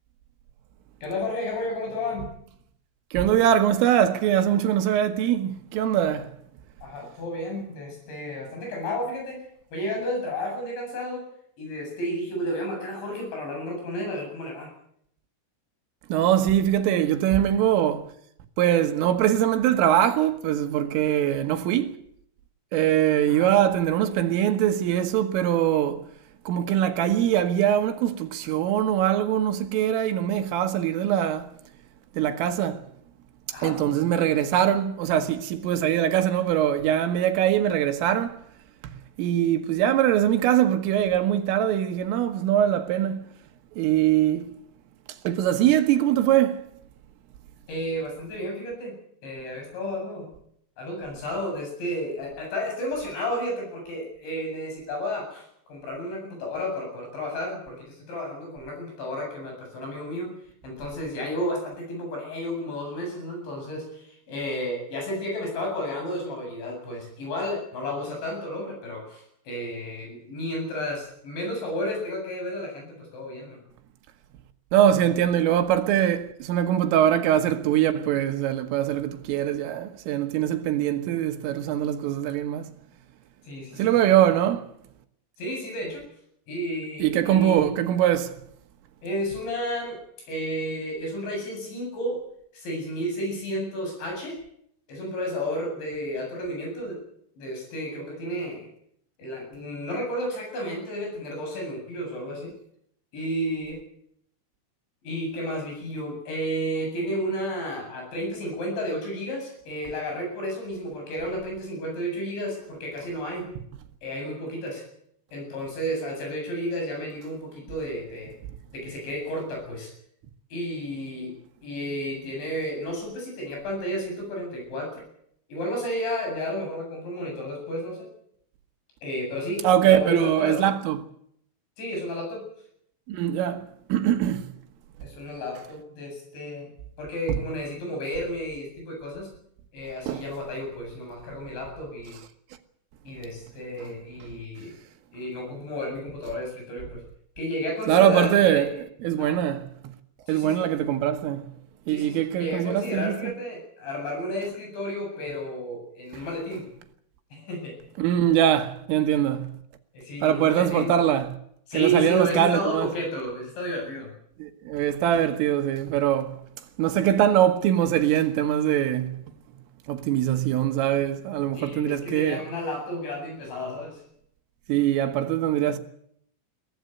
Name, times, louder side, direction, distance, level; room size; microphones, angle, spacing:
voice 1, 1.0-2.3 6.8-9.4 9.7-11.2 11.6-14.7 23.3-23.5 33.5-33.8 47.7-48.9 49.2-50.3 50.8-60.3 60.6-73.6 83.4-84.3 85.4-86.0 86.5-87.7 89.0-90.0 90.3-92.2 92.5-94.4 94.9-97.0 97.4-98.7 99.2-102.5 103.1-103.8 105.0-113.5 114.0-114.9 115.3-118.3 118.7-119.9 120.5-121.3 121.6-125.0 125.5-128.1 129.0-130.6 131.8-132.4 135.0-136.7 137.0-139.3 139.7-142.2 143.1-144.7 145.1-147.0 147.4-148.6 149.2-149.4 150.3-150.7 151.9-156.7 157.3-157.8 159.9-160.9 161.7-164.1 171.5-174.0, equal, 60° left, 10.0 m, -32 dB
voice 2, 3.1-6.3 16.1-18.1 18.6-21.9 22.7-26.1 26.5-31.5 32.2-32.8 33.6-38.4 39.2-43.2 43.8-44.5 45.3-46.6 74.7-82.8 83.7-84.7 87.0-88.4 129.6-131.0 133.1-133.6 133.9-134.5 140.1-140.2 143.8-143.9 147.9-148.7 149.0-149.7 150.3-151.5 151.9-153.3 158.0-159.5 160.2-161.4 161.7-162.9 164.4-166.4 166.8-169.2 169.9-172.4 174.7-175.8, right 11 dB, 80° right, 3.9 m, -22 dB
23.0 x 16.0 x 9.4 m
omnidirectional pair, 5.9 m